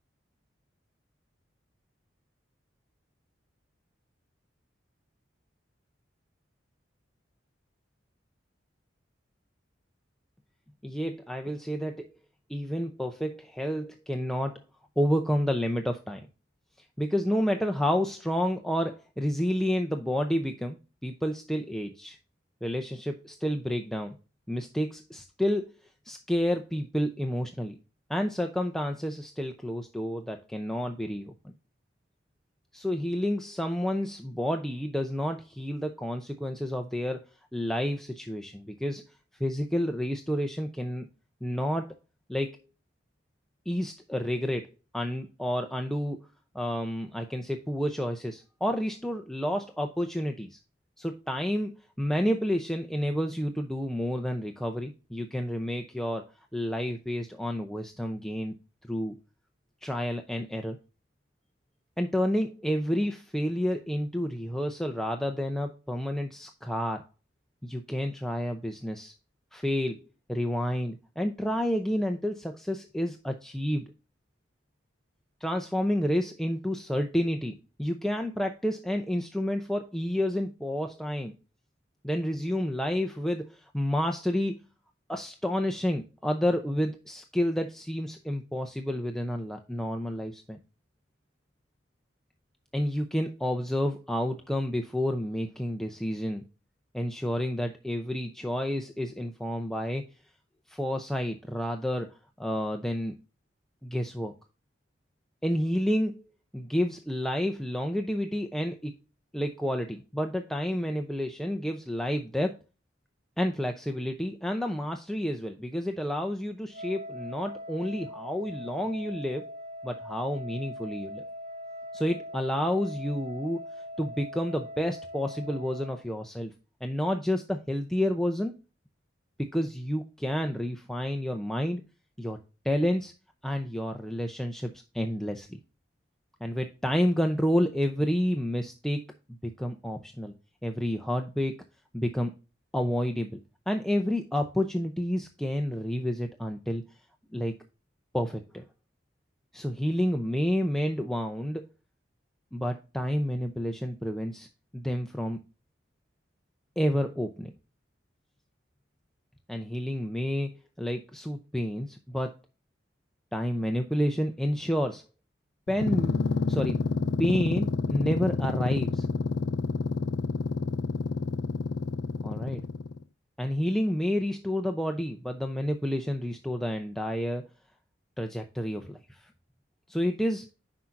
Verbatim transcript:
Yet, I will say that even perfect health cannot overcome the limit of time. Because no matter how strong or resilient the body become, people still age, relationship still break down, mistakes still scare people emotionally, and circumstances still close door that cannot be reopened. So healing someone's body does not heal the consequences of their life situation, because physical restoration can not like ease regret un- or undo, um, I can say, poor choices or restore lost opportunities. So time manipulation enables you to do more than recovery. You can remake your life based on wisdom gained through trial and error, and turning every failure into rehearsal rather than a permanent scar. You can try a business, fail, rewind, and try again until success is achieved, transforming risk into certainty. You can practice an instrument for years in pause time, then resume life with mastery, astonishing other with skill that seems impossible within a li- normal lifespan. And you can observe outcome before making decision, ensuring that every choice is informed by foresight rather uh, than guesswork. And healing gives life longevity and e- like quality, but the time manipulation gives life depth and flexibility and the mastery as well, because it allows you to shape not only how long you live but how meaningfully you live. So it allows you to become the best possible version of yourself, and not just the healthier version, because you can refine your mind, your talents, and your relationships endlessly. And with time control, every mistake become optional, every heartbreak become avoidable, and every opportunities can revisit until like perfected. So healing may mend wound, but time manipulation prevents them from ever opening. And healing may like soothe pains, but time manipulation ensures pen sorry pain never arrives. All right. And healing may restore the body, but the manipulation restore the entire trajectory of life. So it is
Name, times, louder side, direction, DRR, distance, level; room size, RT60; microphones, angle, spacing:
voice 1, 10.8-12.1 12.5-14.6 15.0-16.3 17.0-20.8 21.0-22.2 22.6-24.1 24.5-25.7 26.1-27.7 28.1-31.3 32.7-37.2 37.5-39.0 39.4-41.1 41.4-41.9 42.3-42.6 43.7-46.3 46.5-50.6 51.0-56.2 56.5-58.6 58.8-59.2 59.8-60.8 62.0-67.0 67.6-69.1 69.5-73.9 75.4-81.3 82.0-84.6 85.1-90.6 92.7-96.4 96.9-100.0 100.7-103.2 103.8-104.3 105.4-106.1 106.5-109.0 109.3-112.5 113.4-119.4 119.8-121.2 121.9-123.6 124.0-126.5 126.8-128.5 129.4-131.8 132.2-132.4 132.6-133.1 133.4-135.6 136.4-139.0 139.4-140.3 140.6-141.6 141.9-142.3 142.7-143.4 143.7-146.8 147.3-147.5 148.1-148.6 149.5-151.6 152.5-154.5 154.7-155.4 156.8-157.5 159.5-160.5 160.8-162.3 163.3-165.0 165.7-166.1 166.5-166.8 167.2-169.1 172.2-172.6 173.4-177.4 178.2-179.3 179.9-180.5, equal, ahead, 4 dB, 0.5 m, -30 dB
Wind instrument woodwind instrument, 116.7-126.1, equal, 45° right, 2.4 m, -41 dB
sound 1, 165.7-173.0, left 4 dB, 80° left, 0.4 m, -29 dB
9.7 x 5.8 x 2.5 m, 0.31 s
head